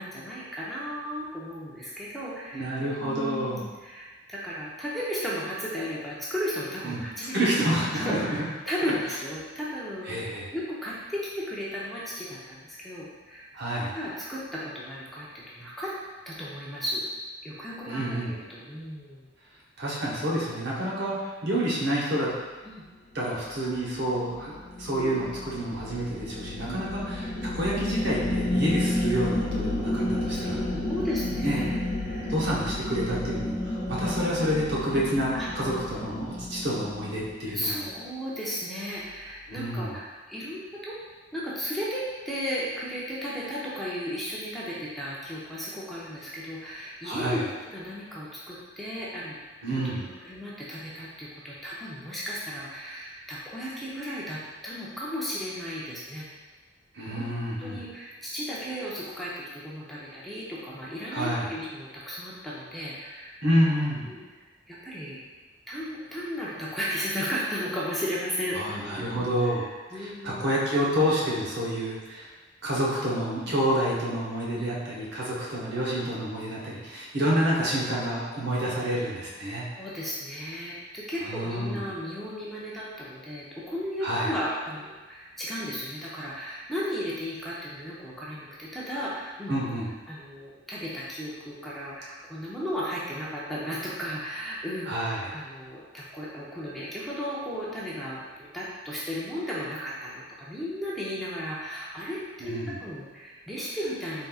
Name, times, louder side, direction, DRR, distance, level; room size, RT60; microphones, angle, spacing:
voice 1, 0.0-2.7 3.0-7.4 7.9-8.3 8.7-10.2 10.5-13.4 13.9-15.9 16.3-17.0 17.4-19.3 22.6-22.8 25.0-25.1 26.6-27.0 30.3-30.4 30.7-31.8 32.0-32.3 35.3-35.5 37.5-41.0 41.3-49.4 50.0-56.3 57.1-57.3 57.6-63.4 64.1-64.2 64.7-65.2 65.7-69.6 69.9-70.5 73.4-73.5 74.5-74.7 79.7-89.6 90.1-94.9 95.3-104.3, equal, ahead, -8 dB, 0.6 m, -35 dB
voice 2, 2.5-3.6 6.8-7.0 7.3-8.4 10.1-10.5 13.5-13.9 17.9-18.3 19.8-22.3 23.1-24.5 24.8-30.6 31.4-31.8 32.3-37.8 39.5-39.9 47.0-47.4 49.6-50.1 56.9-57.8 61.1-61.5 63.4-64.1 68.5-69.6 69.9-72.3 72.6-79.6 81.2-81.8 84.0-84.3 89.5-89.9 94.9-95.3 102.4-102.8, right 1 dB, 60° right, -5 dB, 0.9 m, -28 dB
sound 1, 23.5-37.9, left 1 dB, 45° left, 0.8 m, -31 dB
4.1 x 3.7 x 2.3 m, 1.3 s
head